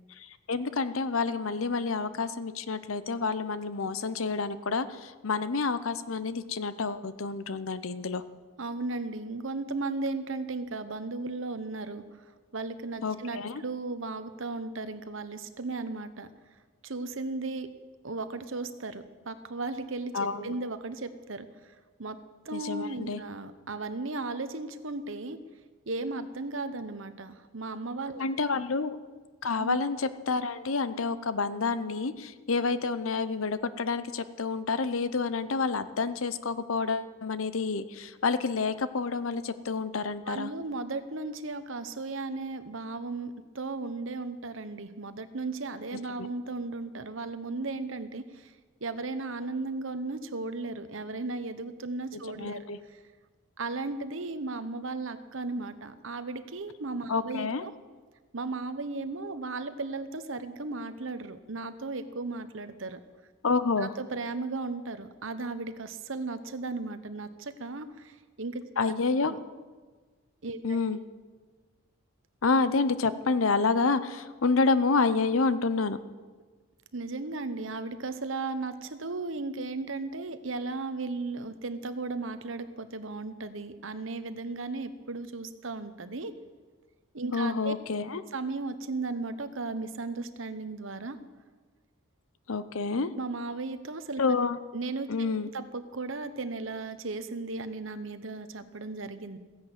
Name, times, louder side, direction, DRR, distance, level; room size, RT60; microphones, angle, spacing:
voice 1, 0.2-8.2 13.0-13.6 20.1-20.5 22.5-23.2 28.2-28.9 29.4-40.5 52.4-52.8 57.1-57.6 63.4-63.9 68.8-69.3 70.6-71.0 72.4-76.0 87.3-88.2 92.5-93.1 94.2-94.6 95.1-95.5, left 4 dB, 75° left, 13 dB, 0.8 m, -28 dB
voice 2, 8.6-12.2 12.5-16.3 16.8-17.7 18.0-22.2 22.4-25.4 25.9-28.3 28.5-28.6 29.5-29.8 40.2-48.5 48.8-53.0 53.6-57.7 58.3-63.0 63.8-68.6 69.2-69.4 70.4-70.6 76.9-86.3 87.1-87.7 88.3-91.2 93.2-94.2 94.7-99.4, right 3 dB, 65° right, 11 dB, 1.0 m, -36 dB
15.5 x 10.5 x 8.3 m, 1.4 s
head